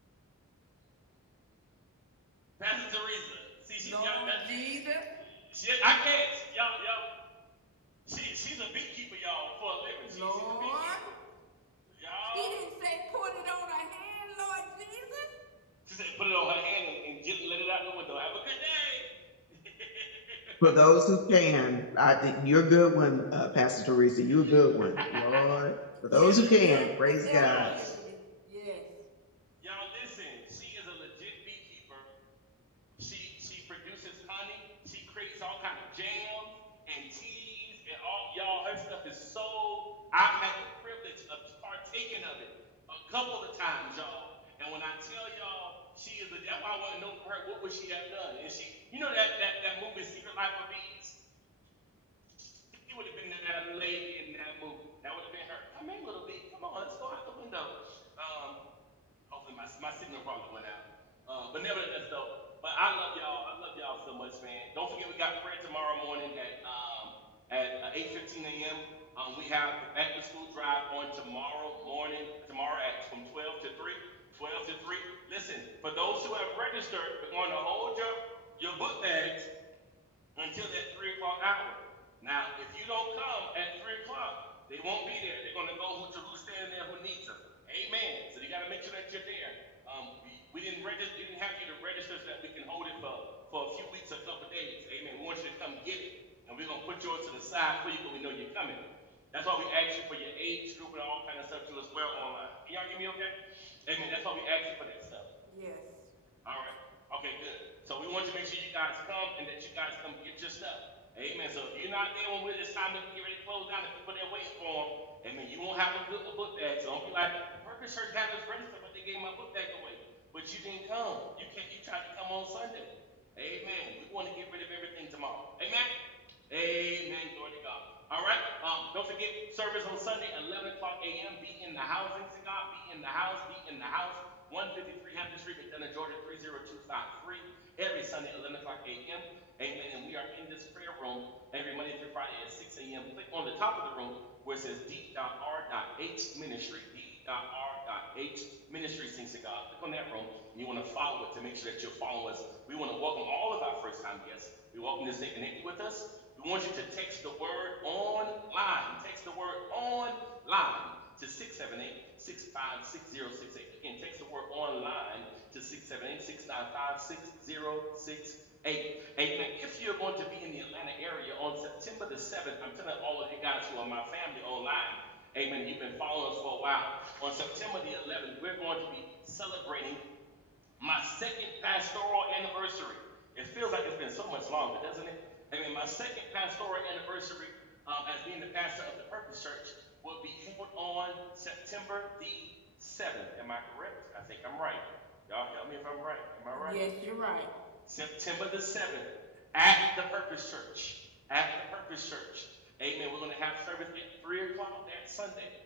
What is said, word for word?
Pastor Teresa. See, she's Lord young. Jesus. She, I can't. Y'all, y'all. She, she's a beekeeper, y'all, for a living. She, Lord. She's a beekeeper. Y'all. He didn't say put it on her hand, Lord Jesus. She said put it on her hand and, and just let it out the window. Have a good day. For those who can, I think you're a good one, uh, Pastor Teresa. You're a good one, Lord. For those who can, praise God. Yes. Y'all listen. She is a legit beekeeper. She she produces honey. She creates all kind of jams and teas and all. Y'all, her stuff is so. I've had the privilege of partaking of it a couple of times, y'all. And when I tell y'all, she is a. That's why I want to know from her what would she have done. And she, you know that that that movie Secret Life of Bees. She would have been that lady in that movie. That would have been her. Come here, little bee. Come on, let's go out the window. Um, hopefully my my signal probably went out. Uh, but nevertheless, though. But I love y'all. I love y'all so much, man. Don't forget we got prayer tomorrow morning at um at eight fifteen a m Um, we have the back to school drive on tomorrow morning. Tomorrow at from twelve to three. twelve to three. Listen, for those who have registered, we're going to hold your your book bags until that three o'clock hour. Now, if you don't come at three o'clock, they won't be there. They're going to go to who's standing there who needs them. Amen. So you got to make sure that you're there. Um, we, we didn't register, didn't have you to register so that we can hold it for, for a few weeks, a couple of days. Amen. We want you to come get it. And we're going to put yours to the side for you so we know you're coming. That's why we ask you for your age group and all kind of stuff to as well online. Can y'all hear me okay? Amen. That's why we ask you for that stuff. Yes. All right. Okay, good. So we want to make sure you guys come and that you guys come get your stuff. Amen. So if you're not there when it's time to get ready to close down and people there waiting for them, amen, you won't have a good book bag. So don't be like, Purpose Church has this register, but they gave my book bag away. But you didn't come. You can't. You tried to come on Sunday. Amen. We want to get rid of everything tomorrow. Amen. Amen. Glory to God. All right. Um, don't forget service on Sunday, eleven o'clock a m Be in the housing, to God. Be in the house. Be in the house. one fifty-three Hampton Street, McDonough, Georgia, three zero two five three. Every Sunday, eleven o'clock a m Amen. And we are in this prayer room every Monday through Friday at six a m Click on the top of the room where it says D R H Ministry. D R H Ministry, sings to God. Click on that room. And you want to follow it to make sure that you're following us. We want to welcome all of our first-time guests. We welcome you to stay connected with us. We want you to text the word online. Text the word online to six seven eight, six five six zero six eight. Again, text the word online to six seven eight, six nine five, six zero six eight. Amen. If you're going to be in the Atlanta area on September the seventh, I'm telling all of you guys who are my family online, amen, you've been following us for a while. On September the eleventh, we're going to be celebrating my second pastoral anniversary. It feels like it's been so much longer, doesn't it? Amen. My second pastoral anniversary um, as being the pastor of the Purpose Church will be held on September the seventh. Am I correct? I think I'm right. Y'all help me if I'm right. Am I right? Yes, you're right. September the seventh at the Purpose Church. At the Purpose Church. Amen. We're going to have service at three o'clock that Sunday.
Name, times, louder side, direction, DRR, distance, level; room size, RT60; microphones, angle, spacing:
voice 1, 2.6-4.4 5.5-7.0 8.1-10.3 10.6-11.1 12.0-12.6 15.9-19.0 19.8-20.7 24.3-24.6 25.0-25.6 26.1-26.9 27.4-27.9 29.6-32.0 33.0-36.5 36.9-39.8 40.1-40.5 40.8-42.5 42.9-44.3 44.6-45.7 46.0-51.1 52.4-52.5 52.9-54.8 55.0-58.6 59.3-60.8 61.3-62.3 62.6-67.1 67.5-68.9 69.1-74.0 74.3-78.2 78.6-79.5 80.4-81.8 82.2-84.3 84.7-87.3 87.7-89.5 89.9-93.2 93.5-96.1 96.5-98.8 99.3-105.2 106.4-106.7 107.1-107.6 107.9-110.8 111.1-114.9 115.2-117.3 117.6-120.0 120.3-122.9 123.4-125.9 126.5-127.8 128.1-134.1 134.5-137.4 137.8-139.2 139.6-141.2 141.5-144.1 144.4-148.4 148.7-150.3 150.5-152.4 152.7-154.5 154.7-156.0 156.4-160.2 160.4-160.9 161.2-161.9 162.2-168.3 168.6-175.0 175.3-180.0 180.8-183.0 183.3-185.1 185.5-187.5 187.9-189.7 190.0-192.5 192.8-194.8 195.3-196.7 197.9-199.0 199.5-200.9 201.3-202.5 202.8-205.5, right 1 dB, 10° right, -1 dB, 4.6 m, -38 dB
voice 2, 3.8-5.0 10.1-11.0 12.3-15.3 25.9-28.2 28.5-28.9 105.5-105.8 196.6-197.5, right 3 dB, 60° right, 3 dB, 3.5 m, -37 dB
voice 3, 20.6-25.7 26.0-27.7, left 3 dB, 80° left, 3 dB, 1.5 m, -24 dB
21.0 x 16.0 x 9.9 m, 1.3 s
head